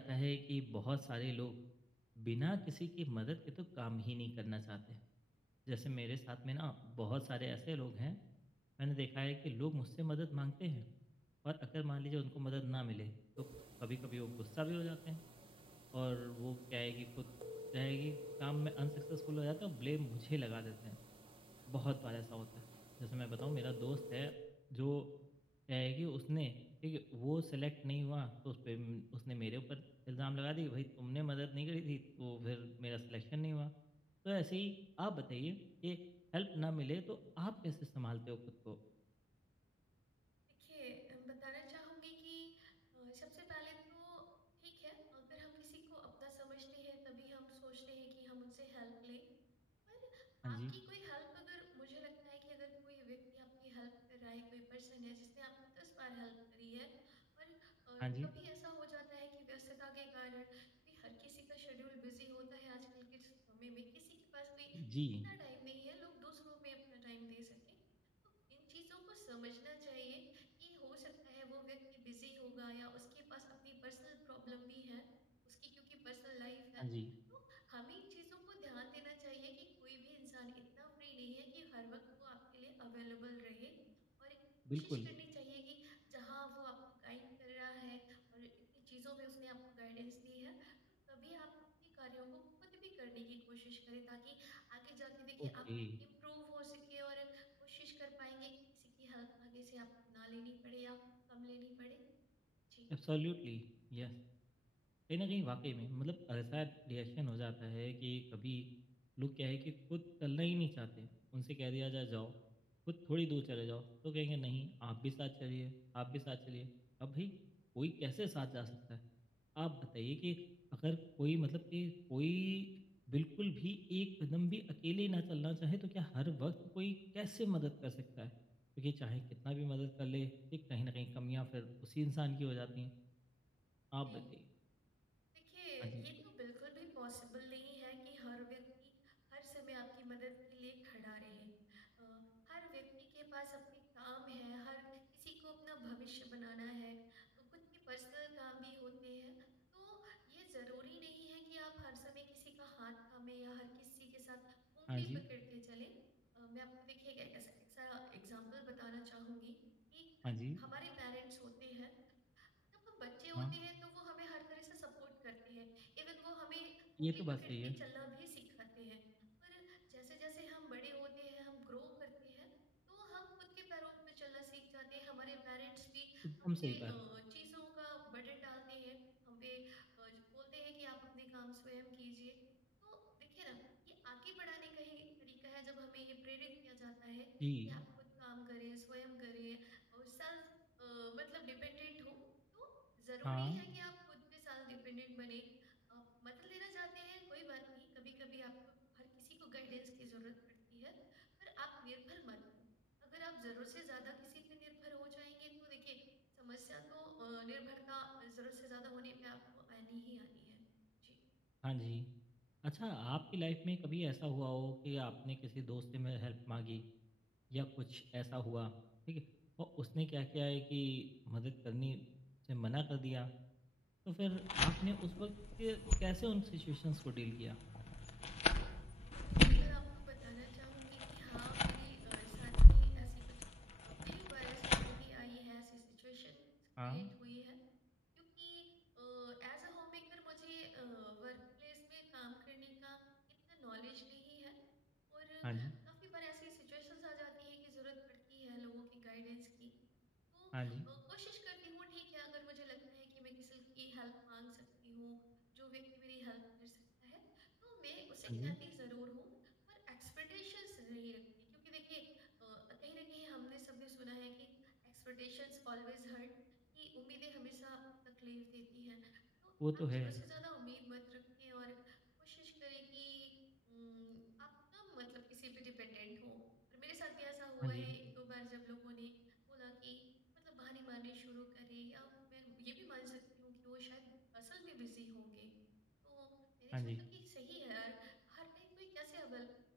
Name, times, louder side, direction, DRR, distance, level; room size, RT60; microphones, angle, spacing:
voice 1, 0.0-1.5 2.2-5.0 5.7-8.2 8.8-10.8 11.4-13.5 13.8-15.2 15.9-17.3 17.7-21.0 21.7-22.6 23.0-24.3 24.7-25.0 25.7-26.5 26.8-33.7 34.2-35.6 35.8-36.0 36.3-38.4 38.6-38.8 50.4-50.7 58.0-58.3 64.7-65.3 76.8-77.1 84.7-85.1 95.4-96.0 102.9-103.6 103.9-104.1 105.1-108.7 109.2-112.3 112.9-116.7 117.0-117.3 117.7-119.0 119.6-120.4 120.7-122.7 123.1-128.3 128.8-132.9 133.9-134.4 135.8-136.0 154.9-155.2 160.2-160.6 163.4-163.5 167.0-167.8 176.2-176.9 187.4-187.8 193.2-193.6 211.6-212.1 212.6-216.8 217.5-218.7 219.1-219.2 219.6-222.0 222.5-223.3 224.1-225.3 225.6-227.6 236.8-237.1 245.4-245.7 250.5-250.9 258.3-258.6 269.6-270.2 277.6-277.9 286.7-287.0, equal, 5° right, 7 dB, 1.2 m, -43 dB
Cell Phone Dial, 13.4-24.3, left 1 dB, 25° right, 2.1 m, -53 dB
voice 2, 40.6-44.2 44.6-49.2 49.9-64.8 65.2-67.6 68.5-75.0 75.5-76.9 77.3-83.7 84.2-84.4 84.7-90.8 91.1-91.5 92.0-95.7 96.0-101.0 101.3-102.0 102.7-102.9 134.1-134.3 135.3-144.9 145.1-155.9 156.3-159.6 159.9-161.9 162.4-162.5 162.9-166.7 167.0-169.0 169.4-172.5 172.9-179.0 179.2-182.4 182.8-183.6 183.8-187.3 187.7-190.4 190.8-192.2 192.5-192.7 193.0-202.6 203.0-206.0 206.4-210.6 211.0-211.2 229.1-233.4 233.8-236.4 236.8-237.6 238.2-238.7 238.9-243.0 243.5-244.5 245.1-249.7 250.3-255.2 255.5-266.3 266.7-267.8 268.0-273.3 273.7-276.4 276.7-279.1 279.5-280.0 280.3-285.5 286.0-286.3 286.6-286.8 287.1-289.4, right 2 dB, 60° right, 6 dB, 6.2 m, -55 dB
sound 1, 224.3-235.0, left 1 dB, 35° left, 1.6 m, -35 dB
25.0 x 23.0 x 6.6 m, 0.76 s
head